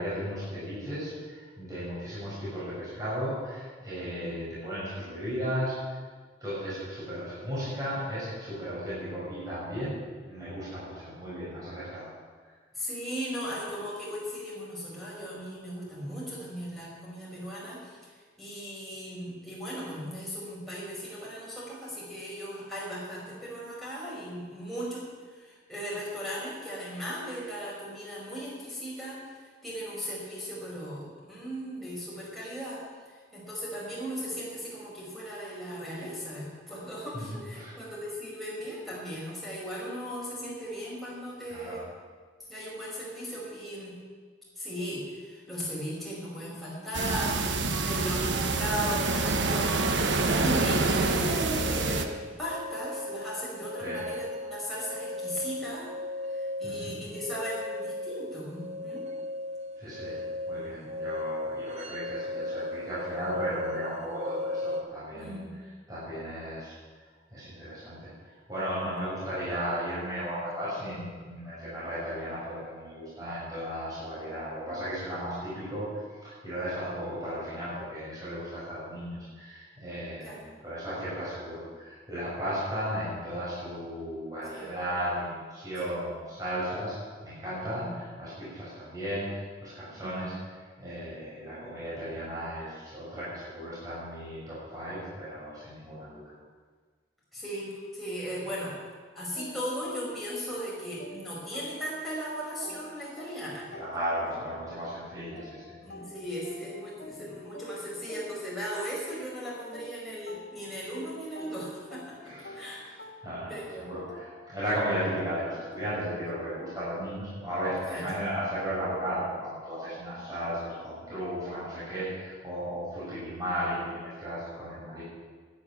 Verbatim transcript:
hacemos ceviches de muchísimos tipos de pescado, eh, le ponen sus bebidas, to- es súper sin música, es súper auténtico y también me gusta mucho. Muy bien, has acertado. Sí, no, ahí como que coincidimos nosotros. Yo a mí me gusta mucho también la comida peruana y, y bueno, pues es un país vecino para nosotros, así que ellos hay bastantes peruanos acá y muchos eh, restaurantes que además de la comida muy exquisita, tienen un servicio pero mm, de super calidad. Entonces también uno se siente así como que fuera de la realeza cuando, Ujú. cuando te sirven bien también. O sea, igual uno se siente bien cuando te Claro. hay un buen servicio y sí, los ceviches no pueden faltar, eh, los pescados, por ejemplo, las pastas las hacen de otra Sí. manera con unas salsas exquisitas Ujú. y, y que saben distinto. ¿Mm? Sí, sí, muy bien. Yo, y lo que tú dices, y el servicio al final redondea un poco todo eso. También, Mm. también es, es interesante. Bueno, no me gustaría irme o acabar sin mencionar la italiana porque también me gusta en toda su variedad. Lo que pasa es que será más típico y lo he dejado un poco para el final porque eso le gusta hasta a los niños. Eh, Ya. con eso aciertas seguro. La pasta en toda su variedad, dimensión, salsas, me encanta. Las pizzas también, los calzones. Ujú. Eh, la comida italiana es otra que seguro está en mi top cinco, pero sin ninguna duda. Sí, sí, eh, bueno, así todo yo pienso de que no tiene tanta elaboración la italiana. Claro, es como mucho más sencilla, sí, sí. Mm, Sí, es, es muy- es mucho más sencilla, entonces dado eso yo no la pondría en el, ni en el uno ni en el dos. No, no, no, seguro. Es la comida típica de los estudiantes, es decir, lo que les gusta a los niños. A ver, hay Claro. manera de hacerlo elaborado, ¿no? Cuando tú haces unas salsas con trufa, no sé qué, o, o frutti di mare y, y mezclas con el marino.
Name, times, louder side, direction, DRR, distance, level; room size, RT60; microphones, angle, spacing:
voice 1, 0.0-5.7 6.4-10.0 10.2-12.1 37.1-37.2 37.6-37.7 41.5-41.8 53.8-54.1 56.6-56.9 59.8-60.2 60.5-65.4 65.9-66.7 67.3-68.1 68.5-86.9 87.2-96.3 103.7-105.8 112.2-112.5 112.8-112.9 113.2-125.0, equal, 20° right, -10 dB, 6.1 m, -35 dB
voice 2, 12.7-18.0 18.4-25.0 25.3-32.8 33.1-41.8 42.5-44.0 44.6-55.9 56.3-59.0 65.1-65.5 68.8-69.0 80.2-80.4 84.5-84.8 85.9-86.0 87.8-87.9 90.0-90.3 97.3-98.7 99.1-103.7 105.8-112.8 113.5-113.9 117.9-118.1, equal, ahead, -7 dB, 6.0 m, -37 dB
sound 1, 46.9-52.0, right 3 dB, 80° right, 1.2 m, -27 dB
sound 2, 48.3-64.8, left 2 dB, 35° right, 0.9 m, -37 dB
sound 3, 99.4-102.2 102.6-111.0 111.4-116.8, left 2 dB, 65° left, 2.5 m, -49 dB
11.0 x 10.5 x 9.9 m, 1.5 s
head